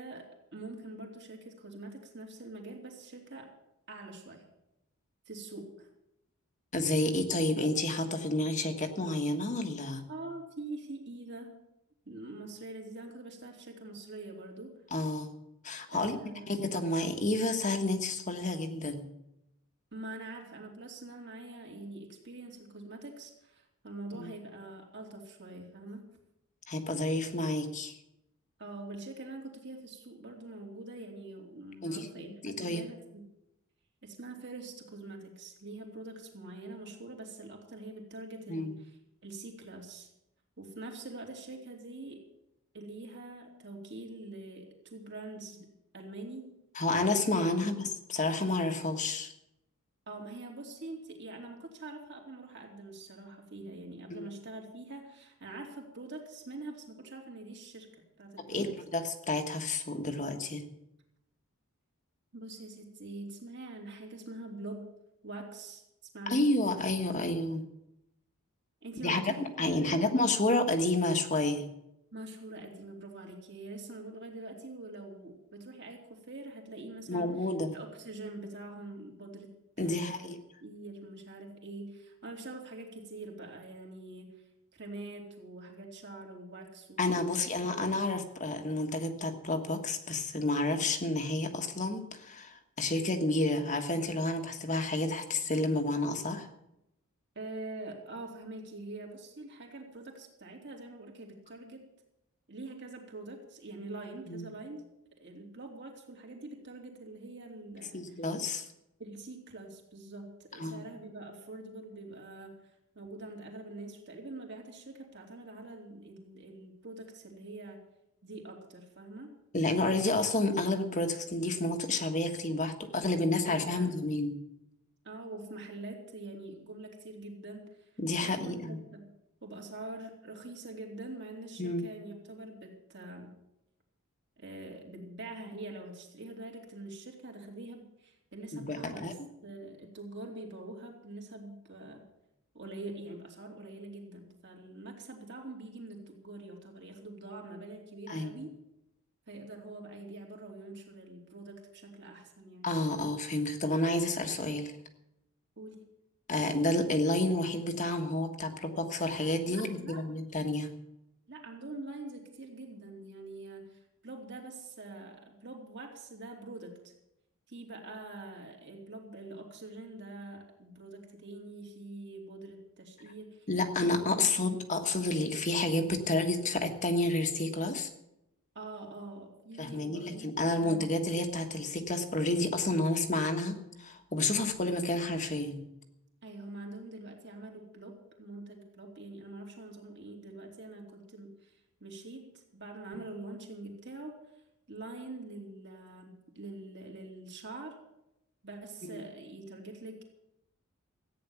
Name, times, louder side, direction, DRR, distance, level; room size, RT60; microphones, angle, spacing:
voice 1, 0.0-3.5 3.9-4.4 5.3-5.9 10.1-11.6 12.1-14.7 15.9-16.5 19.9-26.1 28.6-33.2 34.0-39.0 39.2-40.1 40.6-42.2 42.7-45.7 45.9-46.6 47.2-47.3 47.6-47.7 50.1-58.8 62.3-64.9 65.2-65.8 66.1-66.5 68.8-70.1 72.1-77.4 77.7-80.3 80.6-84.3 84.7-87.4 87.7-87.8 97.3-101.9 102.5-104.8 105.2-108.2 109.0-112.6 112.9-117.8 118.2-119.4 123.4-124.0 125.0-127.8 128.2-128.6 128.9-129.1 129.4-133.3 134.4-139.1 139.4-142.0 142.5-148.6 149.3-152.7 155.6-155.8 159.5-160.2 161.3-166.9 167.5-173.5 173.8-174.3 178.5-180.3 180.5-180.9 186.2-194.4 194.7-197.8 198.4-200.0, right 2 dB, 55° right, 1 dB, 3.0 m, -45 dB
voice 2, 6.7-10.1 14.9-15.3 15.6-16.2 16.5-19.1 24.1-24.3 26.7-28.0 31.8-32.8 38.5-38.7 46.7-49.3 54.1-54.3 58.5-58.7 58.9-60.6 66.3-67.6 69.0-71.7 77.1-77.8 79.8-80.4 87.0-96.5 104.3-104.5 107.9-108.7 110.6-110.8 119.5-124.4 128.0-128.8 131.6-131.9 138.5-139.1 148.1-148.4 152.6-154.7 156.3-160.7 173.5-177.9 179.6-185.6 198.8-199.0, left 2 dB, 35° left, 6 dB, 1.4 m, -30 dB
14.5 x 9.4 x 7.1 m, 0.85 s
head